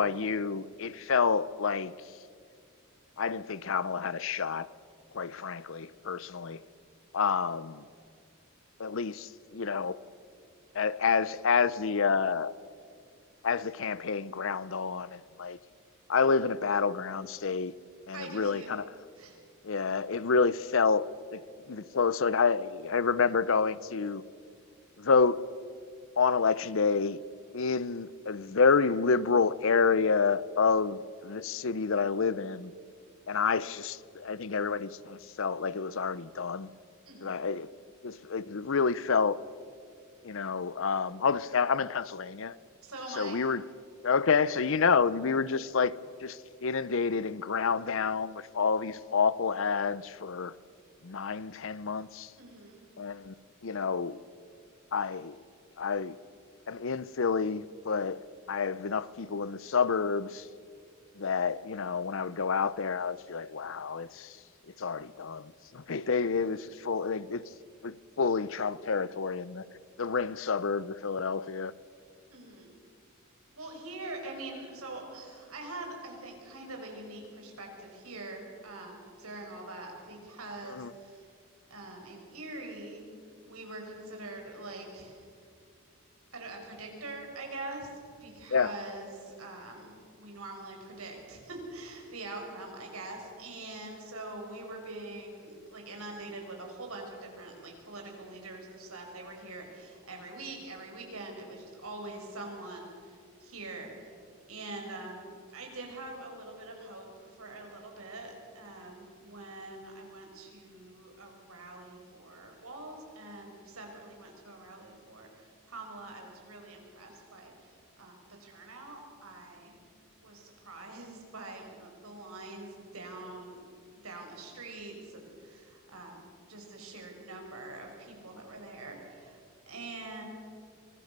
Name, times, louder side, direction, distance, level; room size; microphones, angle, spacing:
voice 1, 0.0-1.9 3.2-4.7 5.1-6.6 7.1-7.9 8.8-10.0 10.7-12.5 13.4-15.6 16.1-17.7 18.1-18.9 19.6-21.0 21.3-24.2 25.0-25.4 26.2-27.2 27.5-32.7 33.3-36.7 37.2-37.7 38.0-39.4 40.2-42.5 43.2-43.6 44.0-50.5 51.0-52.3 53.0-53.3 53.6-54.2 54.9-55.4 55.8-56.2 56.7-58.2 58.5-60.5 61.2-64.4 64.7-67.5 67.8-69.6 70.0-71.7 80.7-80.9 88.5-88.7, left 5 dB, 60° left, 0.6 m, -29 dB
voice 2, 18.1-18.7 19.2-19.4 37.1-37.5 42.8-43.4 52.4-52.8 72.3-72.7 73.5-81.3 81.7-83.0 83.5-85.2 86.3-104.1 104.5-119.8 120.2-123.6 123.9-129.4 129.7-130.2, right 2 dB, 85° right, 5.6 m, -44 dB
25.0 x 20.0 x 6.7 m
head